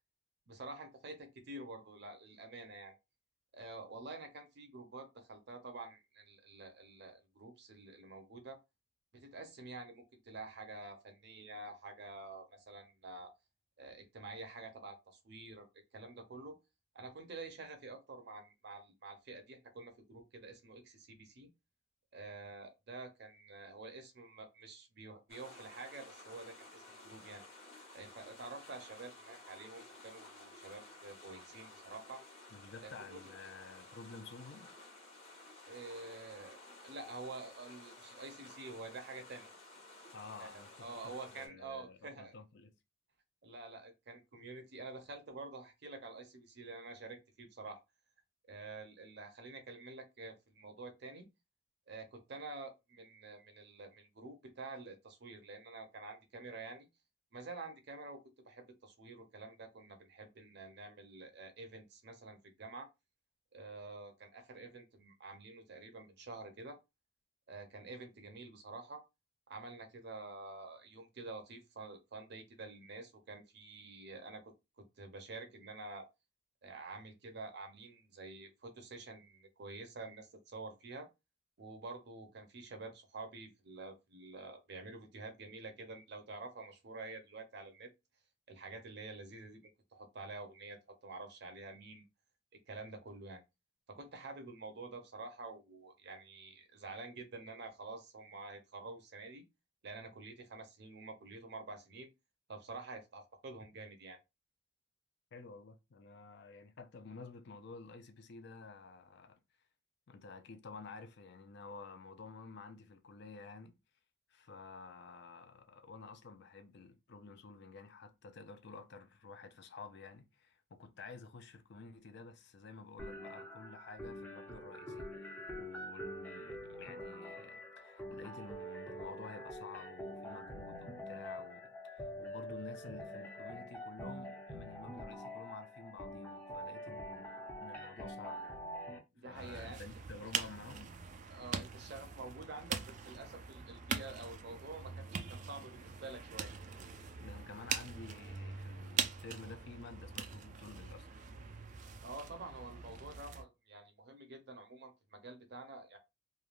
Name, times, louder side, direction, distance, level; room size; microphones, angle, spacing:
voice 1, 0.5-2.9 3.5-8.6 9.1-13.3 13.8-15.7 15.9-16.6 16.9-21.5 22.1-27.4 27.9-32.2 32.8-33.2 35.7-39.5 40.4-40.5 40.8-42.3 43.4-47.8 48.5-51.3 51.9-56.9 57.3-58.2 58.4-62.9 63.5-66.8 67.5-69.0 69.5-76.1 76.6-81.1 81.6-87.9 88.5-89.6 89.9-90.8 91.0-92.1 92.7-93.4 93.9-99.4 99.8-102.1 102.5-104.2 139.1-139.8 141.3-146.5 152.0-156.0, right 3 dB, 60° right, 0.7 m, -48 dB
sound 1, 25.3-41.5, left 2 dB, 30° left, 1.1 m, -55 dB
voice 2, 32.5-34.7 40.1-42.7 105.3-109.4 110.1-113.8 114.3-137.3 137.6-138.6 139.2-140.9 147.2-151.1, left 4 dB, 60° left, 0.5 m, -51 dB
sound 2, 123.0-139.0, equal, 10° left, 0.6 m, -46 dB
sound 3, 139.3-153.4, right 6 dB, 40° right, 0.3 m, -43 dB
3.1 x 2.2 x 2.4 m
head